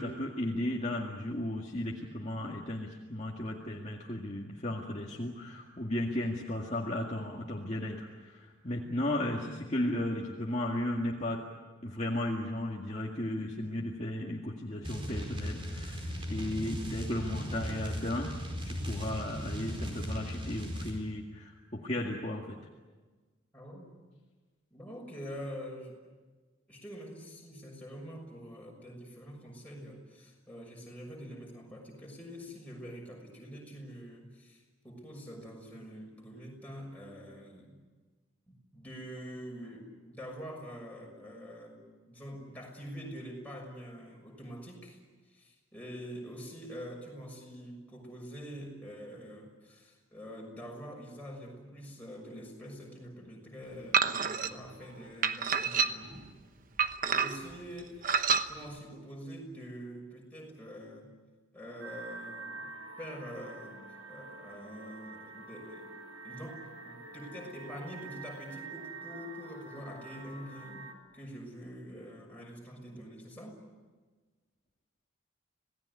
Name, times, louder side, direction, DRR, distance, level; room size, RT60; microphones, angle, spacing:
voice 1, 0.0-11.5 11.8-18.3 18.7-22.6, left 1 dB, 30° left, -2 dB, 2.0 m, -35 dB
Vinyl Noise Crackles for Looping, 14.8-21.0, equal, 25° right, 4.8 m, -37 dB
voice 2, 23.5-24.0 24.7-26.0 26.7-37.8 38.5-45.0 45.3-56.3 57.0-58.0 58.5-61.1 61.5-62.7 63.0-63.8 64.1-65.9 66.2-70.9 71.1-73.6, equal, 5° left, -1 dB, 6.4 m, -45 dB
sound 1, 53.9-54.5 55.2-56.2 56.8-57.5 58.0-58.5, right 6 dB, 40° right, 1.0 m, -28 dB
sound 2, 61.8-70.9, right 3 dB, 80° right, 3.9 m, -47 dB
27.0 x 18.5 x 9.8 m, 1.3 s
head